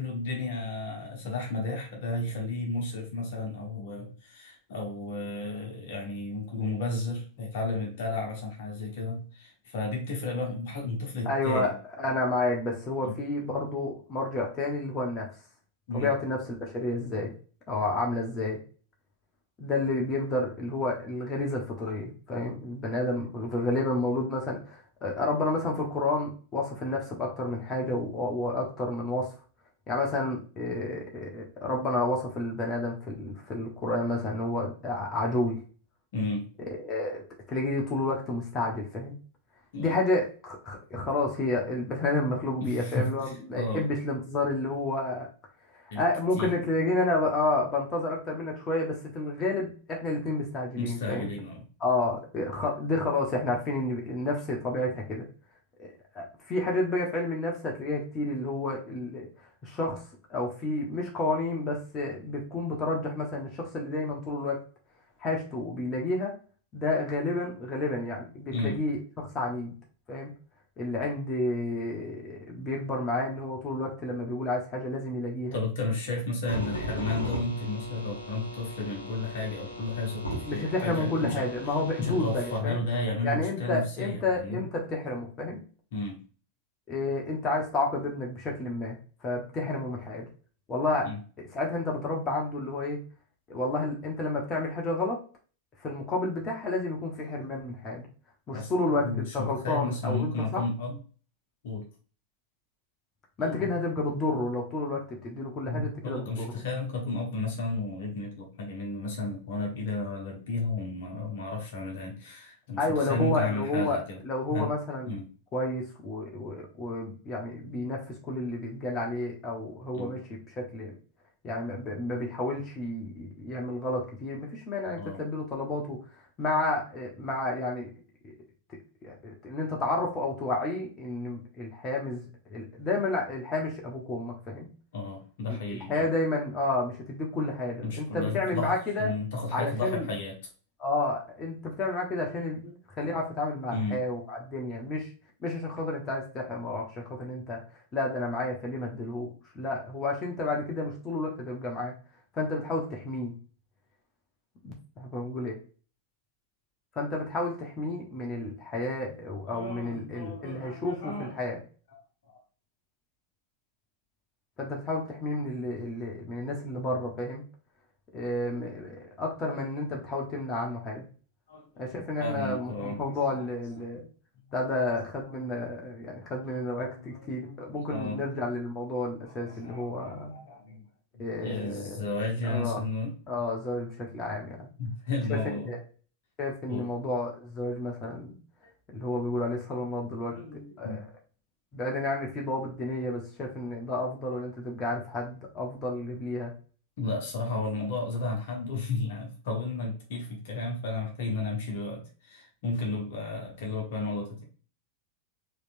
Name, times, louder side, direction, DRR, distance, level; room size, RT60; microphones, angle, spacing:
voice 1, 0.0-11.7 13.0-13.2 15.9-16.1 36.1-36.5 39.7-40.0 42.6-43.9 45.9-46.0 46.4-46.7 50.8-51.6 68.5-68.8 75.5-81.5 82.0-84.6 85.9-86.2 89.6-89.7 91.0-91.2 98.5-101.0 101.6-101.9 103.4-103.7 105.7-114.2 114.5-114.7 115.0-115.3 119.9-120.1 125.0-125.3 134.9-136.1 137.8-138.7 139.0-140.4 142.6-142.7 143.7-144.0 159.1-159.2 159.5-161.4 162.3-162.4 171.5-173.0 173.3-173.5 174.5-174.6 176.5-178.3 179.4-180.8 181.1-183.1 184.8-185.8 186.7-186.9 190.3-191.1 191.8-192.1 197.0-204.4, left 3 dB, 55° left, 1 dB, 1.3 m, -33 dB
voice 2, 11.3-15.3 15.9-17.3 17.7-18.6 19.6-29.3 29.9-35.6 36.6-37.2 37.5-39.1 39.8-45.3 45.7-51.3 51.8-55.3 55.8-59.3 59.6-60.0 60.3-64.6 65.2-66.3 66.7-69.7 70.1-70.3 70.8-75.6 80.4-82.8 83.2-85.6 86.9-90.2 90.7-91.1 91.5-93.0 93.5-95.2 95.8-98.1 98.5-100.6 103.4-106.5 112.8-115.2 115.5-120.2 120.6-120.9 121.4-126.0 126.4-127.9 129.0-134.7 135.5-139.1 139.5-140.1 140.8-142.6 143.0-145.1 145.4-147.6 147.9-151.9 152.4-153.3 154.6-155.6 157.0-161.6 164.6-167.4 168.1-171.1 171.8-174.1 174.5-180.3 181.2-182.1 182.4-182.8 183.3-184.7 185.3-185.4 185.7-185.8 186.4-188.4 188.9-191.0 191.7-196.5, left 2 dB, 25° left, -1 dB, 1.2 m, -31 dB
sound 1, 76.4-82.6, equal, 85° left, 1.0 m, -38 dB
4.8 x 3.3 x 2.6 m, 0.38 s
figure-of-eight pair, 90°, 0 cm